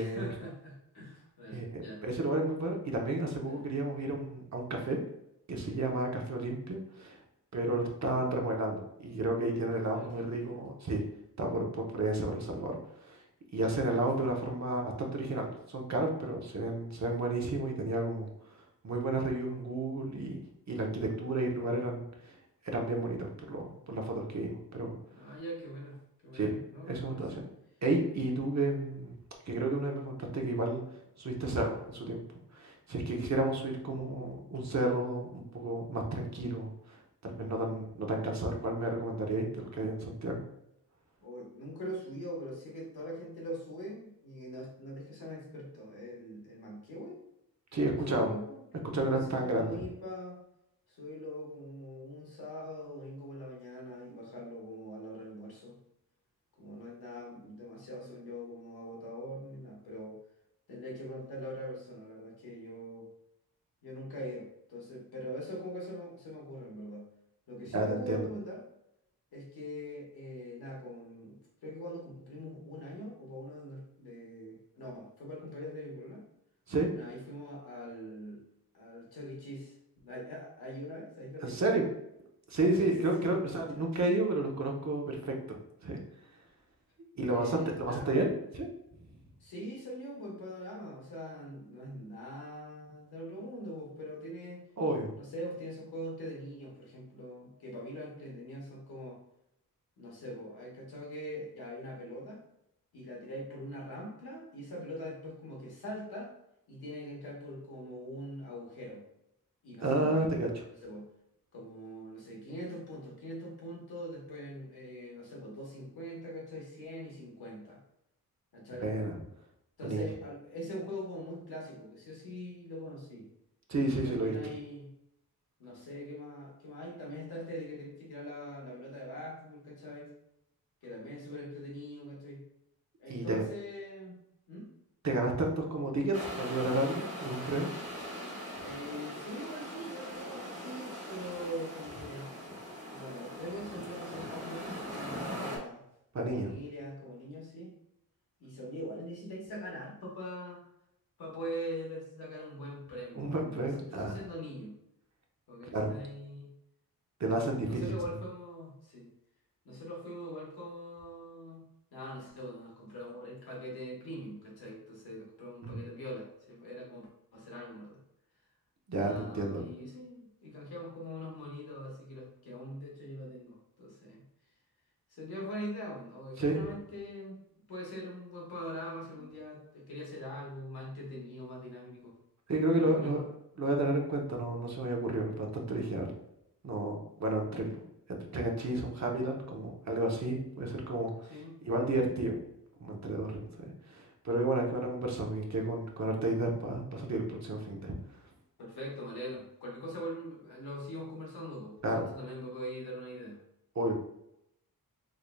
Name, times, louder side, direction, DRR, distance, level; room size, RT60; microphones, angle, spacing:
voice 1, 0.0-2.0 3.5-3.9 9.9-10.6 13.8-14.4 25.1-27.3 28.2-28.3 41.2-47.2 48.0-48.6 49.1-50.4 50.9-55.8 56.6-60.2 60.7-63.1 63.8-67.1 67.5-68.6 69.3-76.2 76.9-78.4 78.7-79.7 80.0-81.6 82.8-83.4 87.3-88.1 89.4-94.7 95.2-99.2 100.0-102.4 102.9-106.3 106.7-109.0 109.6-110.3 110.8-111.1 111.5-117.8 118.5-118.9 119.8-123.3 123.8-124.9 125.6-130.1 130.8-132.4 133.0-134.7 138.6-142.3 142.9-145.9 146.3-147.7 148.4-150.6 151.2-154.7 155.5-156.5 157.4-159.1 159.6-168.0 169.0-174.2 175.1-177.4 177.7-182.1 182.7-183.2 187.4-187.5 191.2-191.6 198.6-203.4, equal, 90° left, -2 dB, 1.3 m, -43 dB
voice 2, 1.5-5.0 5.5-7.2 7.5-11.0 11.4-13.2 13.5-18.3 18.8-20.4 20.7-22.3 22.6-25.0 26.3-26.6 26.9-27.5 27.8-29.2 29.5-32.2 32.5-40.4 47.7-48.3 48.9-49.7 67.7-68.3 76.7-76.9 81.4-81.9 82.5-85.6 85.8-86.0 87.2-88.7 94.8-95.1 109.8-110.5 118.8-119.1 119.8-120.0 123.7-124.5 133.1-133.4 135.0-137.7 146.1-146.5 153.2-154.1 155.7-156.0 157.2-158.0 165.6-165.8 168.9-169.6 176.4-176.6 182.5-183.2 183.6-186.1 186.6-187.8 188.1-191.3 191.6-192.4 192.8-193.5 193.9-197.9 201.8-202.1 203.7-203.9, right 2 dB, 45° right, 1 dB, 0.8 m, -32 dB
sound 1, 136.1-145.6, equal, 20° right, 1.2 m, -41 dB
3.7 x 3.2 x 2.2 m, 0.78 s
cardioid pair, 75°, 37 cm